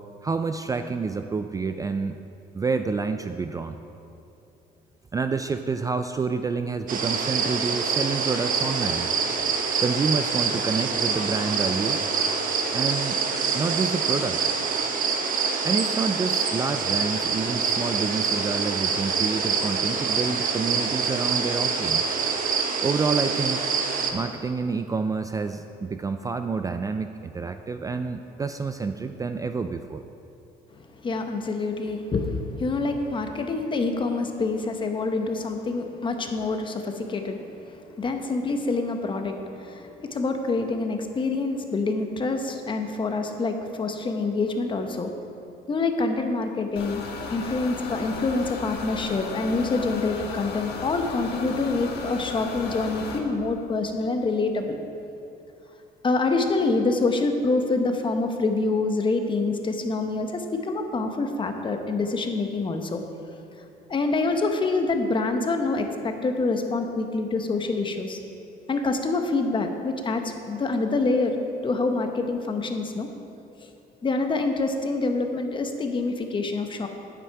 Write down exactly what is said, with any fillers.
how much tracking is appropriate and where the line should be drawn. Another shift is how storytelling has become central to selling products online. Consumers want to connect with the brand values and not just the product. And it's not just large brands, even small businesses are leveraging creative content to build communities around their offerings. Overall, I think marketing in e-commerce has become far more dynamic, interactive, and customer-centric than ever before. Yeah, absolutely. You know, like marketing in the e-commerce space has evolved into something much more sophisticated than simply selling a product. It's about creating an experience, building trust, and for us, like fostering engagement also. You know, like content marketing, influence, influencer partnership, and user-generated content all contribute to make a shopping journey feel more personal and relatable. Uh, additionally, the social proof in the form of reviews, ratings, testimonials has become a powerful factor in decision making also. And I also feel that brands are now expected to respond quickly to social issues and customer feedback, which adds the another layer to how marketing functions. No, the another interesting development is the gamification of shop.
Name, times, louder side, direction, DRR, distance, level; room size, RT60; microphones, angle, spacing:
voice 1, 0.2-2.2 2.5-3.8 5.1-9.1 9.8-12.1 12.7-13.2 13.5-14.4 15.6-22.2 22.8-23.7 24.1-30.0, right 4 dB, 20° right, 8 dB, 0.3 m, -28 dB
sound 1, 6.9-24.1, right 5 dB, 55° right, 1.1 m, -26 dB
voice 2, 31.0-45.1 45.7-47.0 47.3-54.8 56.0-63.0 63.9-68.2 68.7-71.4 71.6-73.1 74.0-76.9, left 3 dB, 30° left, 5 dB, 1.0 m, -26 dB
sound 2, 46.8-53.2, left 4 dB, 75° left, 1.4 m, -35 dB
10.5 x 9.0 x 4.7 m, 2.8 s
cardioid pair, 110°, 17 cm